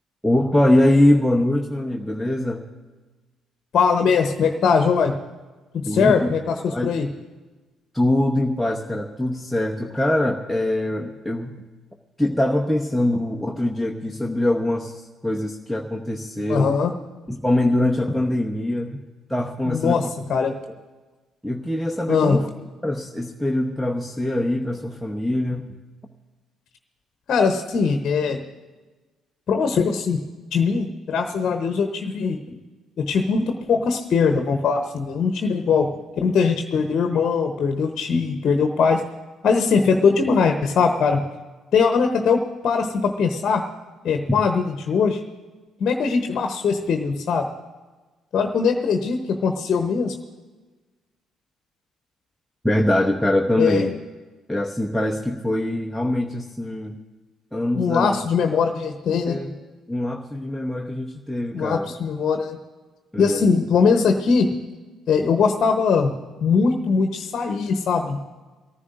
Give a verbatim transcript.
Opa, e aí, boa noite, meu amigo, beleza? Fala, mestre, como é que tá, joia? Tudo Tudo, certo? Como é que tá as coisas por ai, aí? tudo em paz, cara, tudo certo. Cara, é, eu que tava pensando outro dia aqui sobre algumas coisas que aconteceram, Aham. principalmente durante a pandemia. Tava conversando aqui, Nossa, cara. e eu queria saber como foi, Ah. cara, esse período para você aí, para sua família. Cara, assim, é, próximo, assim, de mim, graças a Deus, eu tive, eu tive muito poucas perdas, vamos falar assim. Eu não tive igual, porque muita gente perdeu irmão, perdeu tio, perdeu pais. Mas, assim, afetou demais, sabe, cara? Tem hora que até eu paro, assim, pra pensar, é, com a vida de hoje, como é que a gente passou esse período, sabe? Tem hora que eu nem acredito que aconteceu mesmo. Verdade, cara, também. É assim, parece que foi realmente assim, anos Um ali, laço de memória que a gente tem, né? um lapso de memória que a gente teve, Um cara. lápis de memória, né? E É, assim, pelo menos aqui, é, eu gostava muito, muito de sair, sabe?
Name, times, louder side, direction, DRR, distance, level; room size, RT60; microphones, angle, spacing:
voice 1, 0.2-2.7 5.9-6.3 6.7-6.9 7.9-11.5 12.2-16.7 17.3-19.0 19.3-20.1 20.7-20.8 21.4-22.5 22.8-25.7 52.6-53.9 54.5-57.0 57.5-58.2 59.3-59.5 59.9-61.9 63.1-63.5, left 1 dB, ahead, -1 dB, 1.0 m, -23 dB
voice 2, 3.7-5.1 5.7-7.1 16.5-16.9 19.7-20.5 22.1-22.4 27.3-28.4 29.5-30.2 30.5-32.5 33.0-35.9 36.2-39.0 39.4-41.2 41.7-43.6 44.0-45.2 45.8-47.5 48.3-50.2 53.6-53.9 57.7-59.4 61.5-62.6 63.2-64.5 65.1-66.1 66.4-68.2, left 5 dB, 50° left, 6 dB, 1.0 m, -21 dB
22.5 x 14.5 x 2.6 m, 1.3 s
figure-of-eight pair, 45°, 0 cm